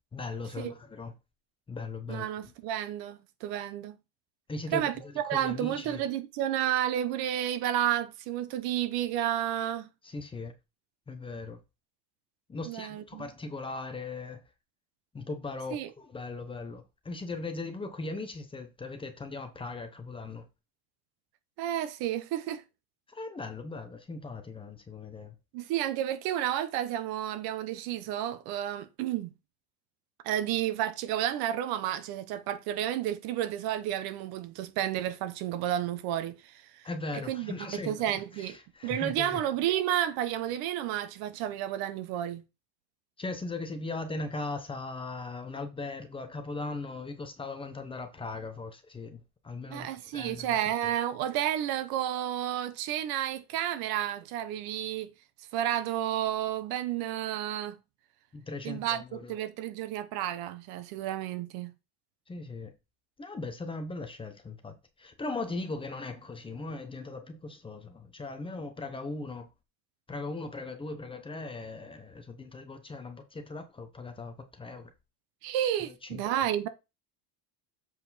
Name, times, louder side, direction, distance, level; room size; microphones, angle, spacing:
voice 1, 0.1-1.1 1.7-2.3 4.5-6.0 10.0-10.5 11.1-11.6 12.5-14.4 15.1-20.5 23.1-25.3 36.8-39.4 43.2-50.9 58.3-59.3 62.3-62.7 63.2-69.5 70.1-74.9 75.9-76.4, left 3 dB, 15° left, 0.9 m, -39 dB
voice 2, 2.1-4.0 4.7-9.9 12.7-13.3 15.7-15.9 21.6-22.6 25.5-29.3 30.2-36.8 37.1-38.6 38.8-42.4 49.7-55.1 55.5-57.8 58.6-61.7 75.4-76.7, right 11 dB, 60° right, 1.0 m, -31 dB
7.7 x 4.8 x 4.1 m
cardioid pair, 160°, 41 cm